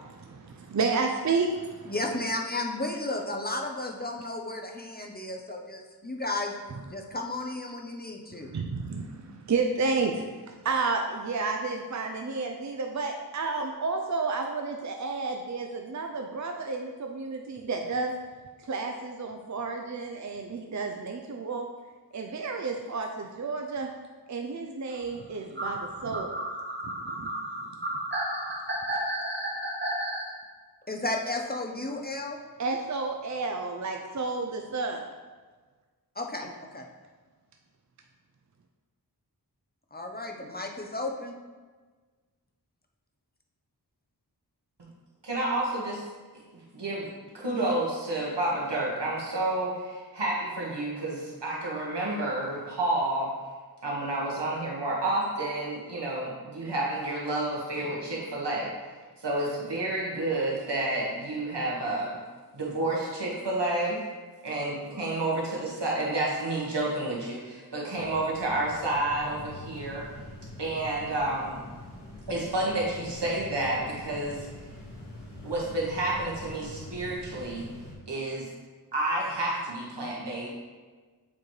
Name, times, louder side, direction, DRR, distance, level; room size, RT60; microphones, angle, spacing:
voice 1, 0.0-2.2 8.4-18.1 18.6-21.7 22.1-23.9 24.3-26.3 26.8-27.3 32.6-35.1 36.4-36.5, right 4 dB, 45° right, 3 dB, 0.5 m, -31 dB
voice 2, 1.8-6.5 6.9-8.5 30.9-32.4 36.2-36.9 39.9-41.3, left 2 dB, 25° left, 1 dB, 0.7 m, -33 dB
sound 1, 25.6-30.3, right 1 dB, 30° right, 1.1 m, -32 dB
voice 3, 45.2-46.0 46.3-47.1 47.3-53.3 53.8-58.7 59.2-62.2 62.5-64.0 64.4-70.1 70.6-71.6 72.3-74.5 75.4-77.7 78.1-78.5 78.9-80.5, right 2 dB, 85° right, -4 dB, 1.5 m, -30 dB
sound 2, 67.9-77.9, left 1 dB, 85° left, 1.3 m, -44 dB
7.3 x 4.5 x 3.2 m, 1.4 s
wide cardioid pair, 45°, 40 cm